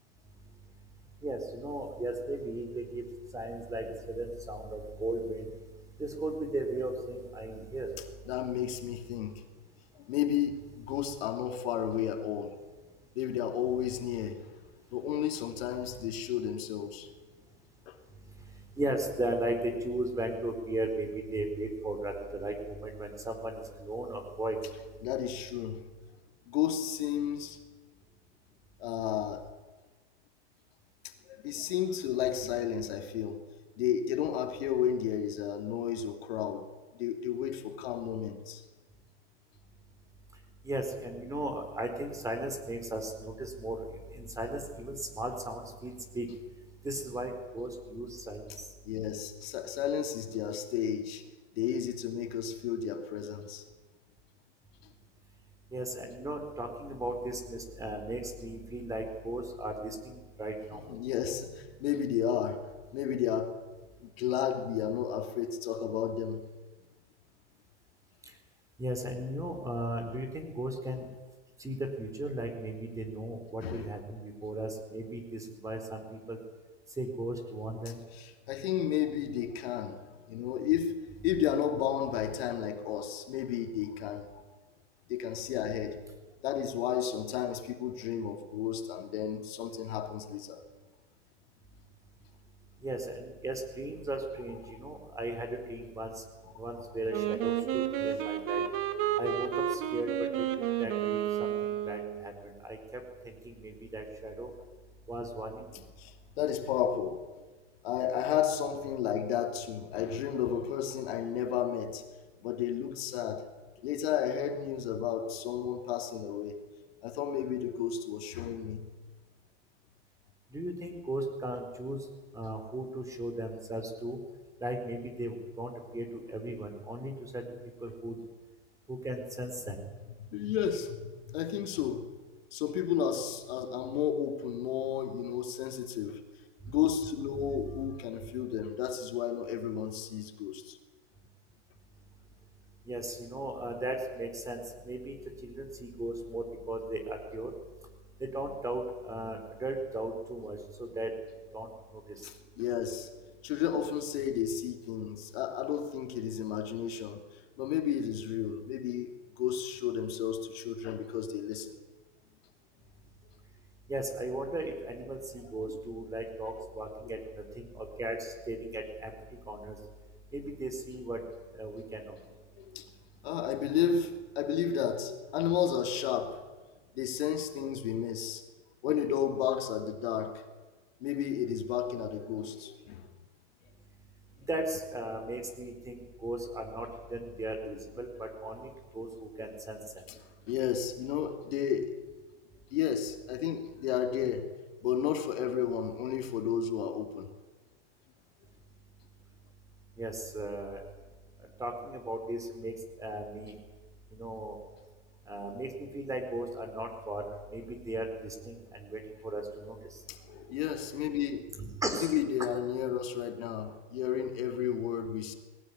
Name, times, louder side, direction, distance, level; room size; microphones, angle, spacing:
voice 1, 1.2-3.0 3.3-5.5 6.0-7.9 18.8-24.6 40.6-46.3 46.8-48.6 55.7-60.8 68.8-71.1 71.6-76.4 77.0-78.0 92.8-96.2 96.5-98.6 99.2-101.5 101.8-104.5 105.1-105.8 120.5-122.0 122.3-124.2 124.6-128.2 128.9-129.8 136.6-136.7 137.4-137.9 142.9-145.1 145.4-147.5 148.2-151.1 151.5-152.3 163.9-169.2 169.5-169.8 170.3-171.2 171.5-172.2 184.5-189.8 200.0-200.8 201.4-203.6 204.1-204.6 205.3-210.0 211.6-212.1, right 1 dB, 10° right, 4.3 m, -37 dB
voice 2, 8.3-9.4 9.9-12.6 13.1-14.6 14.9-17.1 17.9-18.0 25.0-25.8 26.5-27.6 28.8-29.4 31.0-33.4 33.8-36.7 36.9-38.6 48.8-51.2 51.5-53.6 60.7-63.6 64.0-66.4 73.6-73.9 77.8-84.4 85.1-86.0 86.4-90.6 94.6-94.7 106.0-107.2 107.8-112.0 112.4-113.5 113.8-116.6 117.0-118.9 122.5-122.6 129.7-132.1 132.5-136.2 136.7-140.8 152.2-153.1 153.4-161.7 166.5-167.1 172.6-172.9 173.2-176.4 176.9-178.4 178.8-180.4 181.0-183.1 187.6-187.8 190.1-190.2 190.5-192.0 192.7-194.5 194.8-197.3 210.1-211.4 212.0-215.3, left 9 dB, 60° left, 2.9 m, -32 dB
Wind instrument woodwind instrument, 97.1-102.3, right 11 dB, 40° right, 2.3 m, -31 dB
21.0 x 17.5 x 9.9 m
hypercardioid pair, 135°, 35 cm